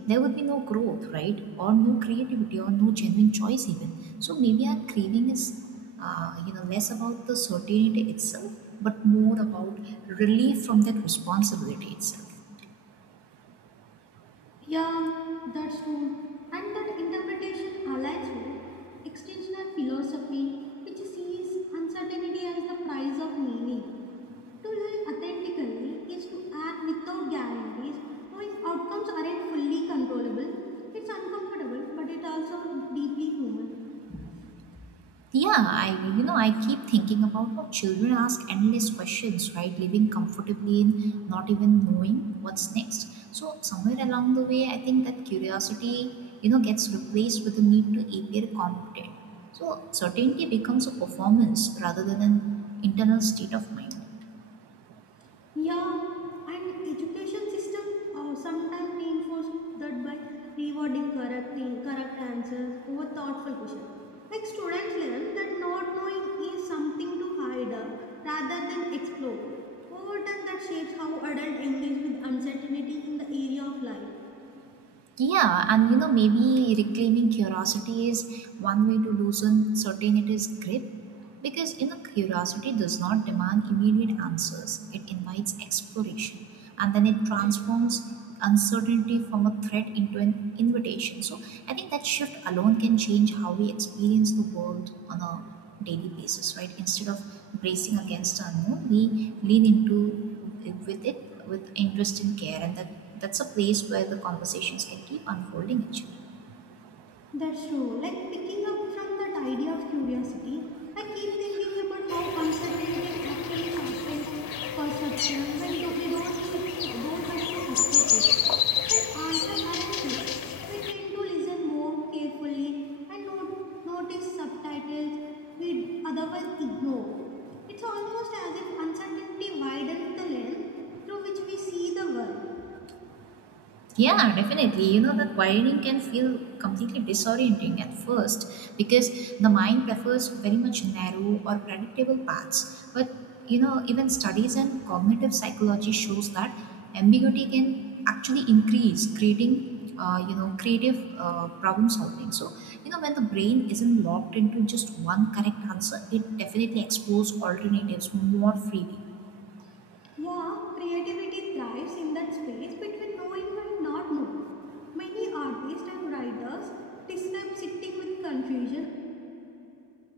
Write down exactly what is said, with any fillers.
there would be no growth, right? Or no creativity or no genuine choice even. So maybe our craving is uh, you know less about the certainty itself, but more about relief from that responsibility itself. Yeah, that's true. And that interpretation aligns with extensional philosophy, which sees uncertainty as the price of meaning. To live authentically is to act without guarantees, knowing outcomes aren't fully controllable. It's uncomfortable, but it's also deeply human. Yeah, I you know I keep thinking about how children ask endless questions, right? Living comfortably in not even knowing what's next. So somewhere along the way, I think that curiosity, you know, gets replaced with the need to appear competent. So certainty becomes a performance rather than an internal state of mind. Yeah, and education system uh, sometimes reinforce that by rewarding correct thing, correct answers over thoughtful question. Like students learn that not knowing is something to hide uh, rather than explore. Over time, that shapes how adults engage with uncertainty in the area of life. Yeah, and you know, maybe reclaiming curiosity is one way to loosen certainty's grip, because you know, curiosity does not demand immediate answers, it invites exploration, and then it transforms uncertainty from a threat into an invitation. So, I think that shift alone can change how we experience the world on a daily basis, right? Instead of bracing against the unknown, we lean into with it with interest and care, and that that's a place where the conversations can keep unfolding actually. That's true. Like picking up from that idea of curiosity, I keep thinking about how uncertainty actually sustains perception when do- we don't need, don't have to escape it. When answers aren't clear, we tend to listen more carefully and not, notice subtitles we otherwise ignore. It's almost as if uncertainty widens the lens through which we see the world. Yeah, definitely. You know, that wiring can feel completely disorienting at first because the mind prefers very much narrow or predictable paths. But, you know, even studies and cognitive psychology shows that ambiguity can actually increase, creating, uh, you know, creative uh, problem solving. So, you know, when the brain isn't locked into just one correct answer, it definitely explores alternatives more freely. Yeah, creativity thrives in that space between knowing and not knowing. Many artists and writers describe sitting with confusion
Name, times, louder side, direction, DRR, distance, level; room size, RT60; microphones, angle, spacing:
voice 1, 0.1-5.5 6.0-8.5 8.8-9.7 10.1-12.1 35.3-41.0 41.3-43.0 43.4-46.1 46.4-49.1 49.6-52.5 52.8-54.0 75.2-80.8 81.4-86.4 86.8-88.0 88.4-95.5 95.8-97.2 97.6-99.2 99.4-100.2 100.4-101.2 101.5-102.9 103.2-106.0 134.0-142.7 142.9-143.1 143.5-146.5 146.9-147.8 148.1-149.6 150.0-158.9, right 7 dB, 85° right, 13 dB, 0.6 m, -25 dB
voice 2, 14.6-15.1 15.5-16.1 16.5-18.6 19.2-20.5 20.9-23.9 24.6-28.0 28.3-30.6 30.9-33.8 34.1-34.2 55.5-56.0 56.5-59.5 59.8-60.2 60.6-63.8 64.3-67.9 68.2-69.4 69.9-74.1 87.4-87.5 107.3-110.6 111.0-114.3 114.8-118.2 118.9-120.3 120.7-122.8 123.1-123.5 123.8-125.1 125.6-127.1 127.7-130.6 131.1-132.5 160.1-164.4 164.9-166.7 167.1-168.9, left 1 dB, ahead, -2 dB, 2.4 m, -32 dB
sound 1, 112.1-120.9, left 10 dB, 60° left, 0.5 m, -29 dB
18.0 x 7.2 x 7.6 m, 2.9 s
wide cardioid pair, 120°, 40 cm